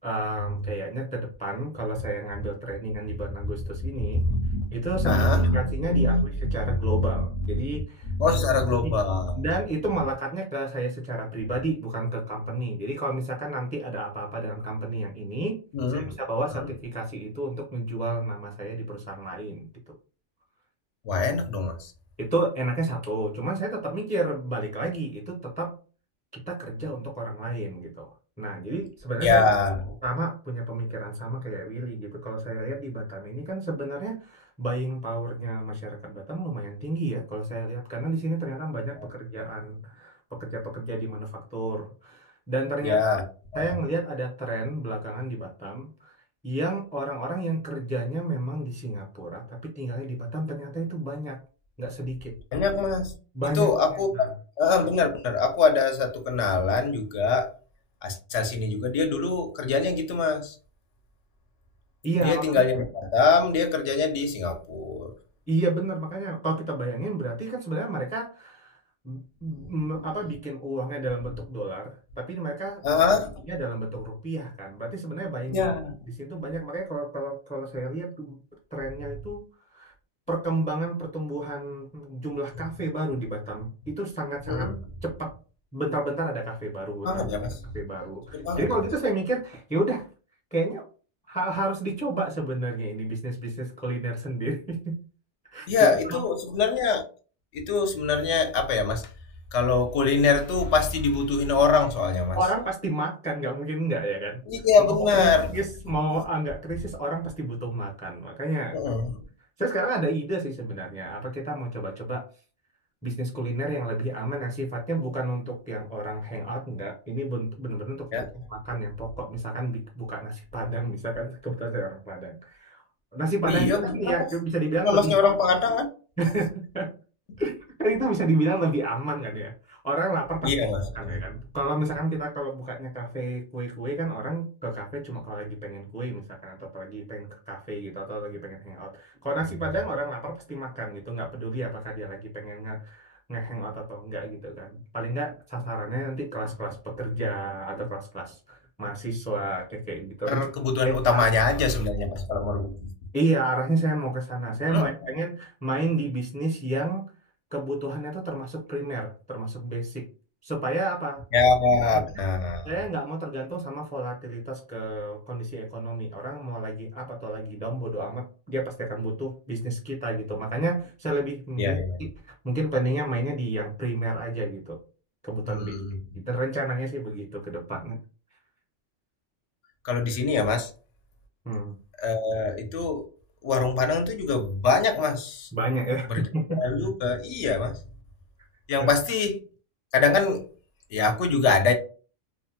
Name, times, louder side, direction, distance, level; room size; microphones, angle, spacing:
voice 1, 0.0-4.2 4.7-8.9 9.4-15.6 15.9-19.7 22.2-25.7 26.3-29.5 30.0-43.2 43.5-46.1 46.4-51.4 51.8-52.3 53.3-54.3 62.0-62.4 65.5-68.8 69.0-72.8 73.5-75.7 76.1-78.4 78.7-79.4 79.7-79.9 80.3-84.7 85.0-85.3 85.7-87.3 87.6-90.1 90.5-90.8 91.3-95.0 95.5-95.7 96.1-96.2 102.3-104.4 105.0-108.8 109.6-112.2 113.0-122.8 123.1-125.1 126.2-126.9 127.4-150.5 150.8-151.3 153.1-157.0 157.5-160.1 160.4-161.2 161.7-162.2 162.6-174.8 175.2-175.7 176.1-178.0 181.5-181.8 185.5-186.6 188.8-188.9, right 2 dB, 10° left, 0.3 m, -30 dB
voice 2, 4.1-4.6 4.9-5.6 5.9-7.2 7.5-7.8 8.1-9.4 15.7-16.1 16.6-16.7 21.1-21.9 29.2-29.8 42.8-43.2 43.5-43.8 52.5-53.1 53.5-54.1 54.6-57.5 58.0-60.5 62.2-62.8 63.1-65.1 72.8-73.5 75.5-76.0 84.5-84.7 87.0-87.5 88.3-88.6 95.7-97.0 97.5-99.1 99.5-102.4 104.5-105.5 108.7-109.1 118.1-118.2 123.4-124.0 124.8-125.9 130.4-131.2 150.3-152.9 154.7-154.9 161.3-162.7 171.6-172.0 175.5-176.0 179.8-180.7 182.0-183.0 183.4-185.5 186.1-186.2 186.6-187.7 188.7-189.4 189.9-190.4 190.9-191.7, left 4 dB, 80° left, 0.9 m, -24 dB
2.8 x 2.1 x 2.7 m
omnidirectional pair, 1.2 m